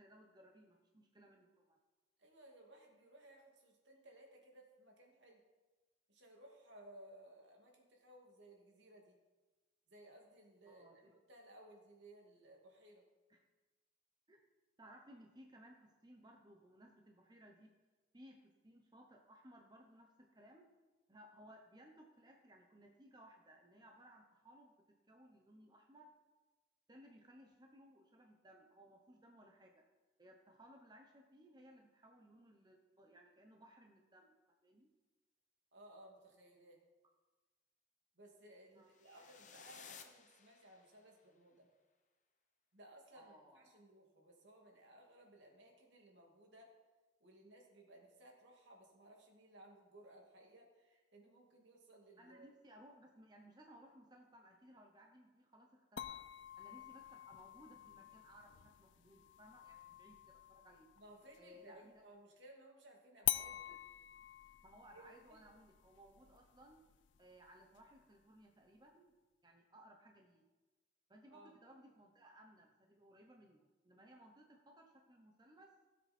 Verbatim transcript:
ده متجربين، ما فيش مشكلة منه طبعًا. أيوه، الواحد بيروح ياخد صورتين تلاتة كده في مكان حلو، مش هيروح آه، أماكن تخوّف زي الجزيرة دي، زي قصدي ال اللي آه، أنا قُلتها الأول دي اللي هي البحيرة. تعرفي إن في كمان في الصين برضه بمناسبة البحيرة دي، في في الصين شاطئ أحمر برضه نفس الكلام، ه هو بينتج في الآخر يعني يكون نتيجة واحدة، إن هي عبارة عن طحالب بتتكوّن للون الأحمر، ده اللي بيخلّي شكله شبه الدم، هو ما فيهوش دم ولا حاجة، هي الطحالب اللي عايشة فيه هي اللي بتحوّل لونه ال ب يعني كإنه بحر من الدم، فاهماني؟ آه، آه، متخيّلاه. بس ال آه. الأبيض بقى أنا أكيد سمعتِ عن مثلث برمودا، ده أصلًا ما آه. ينفعش نروحه، بس هو من أغرب الأماكن اللي موجودة واللي الناس بيبقى نِفْسها تروحها، بس ما أعرفش مين اللي عنده الجرأة الحقيقة، لإنه ممكن يوصل أنا لل نفسي أروح بس م يعني مش لازم أروح مثلث طبعًا، أكيد لو رجعت لي فيه خلاص اختفى، أنا نفسي بس أبقى موجودة في المكان أعرف شكله حدوده، فاهمة؟ يعني من بعيد كده أتفرّج عليه. ما هو فين آآ ال لإن ما هو المشكلة إن هُم مش عارفين أبعاده، ما هو أبعاده أنا فاهمني؟ أقول لِك هو موجود أصلًا آآ على سواحل كاليفورنيا تقريبًا، يعني أقرب حاجة ليه، فأنتِ ممكن آه. تتواجدي في منطقة آمنة، بس هتبقي قريبة منه، إنما هي منطقة الخطر شكل المثلث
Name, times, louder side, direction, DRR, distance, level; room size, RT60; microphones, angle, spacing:
voice 1, 0.0-1.8 10.7-11.1 13.3-13.4 14.3-14.4 14.8-17.7 18.1-20.7 21.1-26.1 26.9-29.8 30.2-34.4 34.6-34.9 38.7-39.3 43.1-43.8 52.2-56.2 56.6-60.9 61.4-62.0 63.2-63.3 63.7-63.8 64.6-66.8 67.2-69.2 69.4-70.4 71.1-75.7, equal, 20° right, 1 dB, 1.0 m, -62 dB
voice 2, 2.2-5.4 6.1-9.2 9.9-13.0 35.7-36.8 38.2-41.7 42.7-46.7 47.2-52.5 61.0-63.7 64.9-65.4 71.3-71.6, right 1 dB, 70° right, 0 dB, 2.4 m, -60 dB
sound 1, 38.9-41.1, left 7 dB, 40° left, 0.9 m, -58 dB
sound 2, 56.0-61.6 63.2-68.2, left 15 dB, 75° left, 0.4 m, -46 dB
17.0 x 7.5 x 4.4 m, 1.2 s
head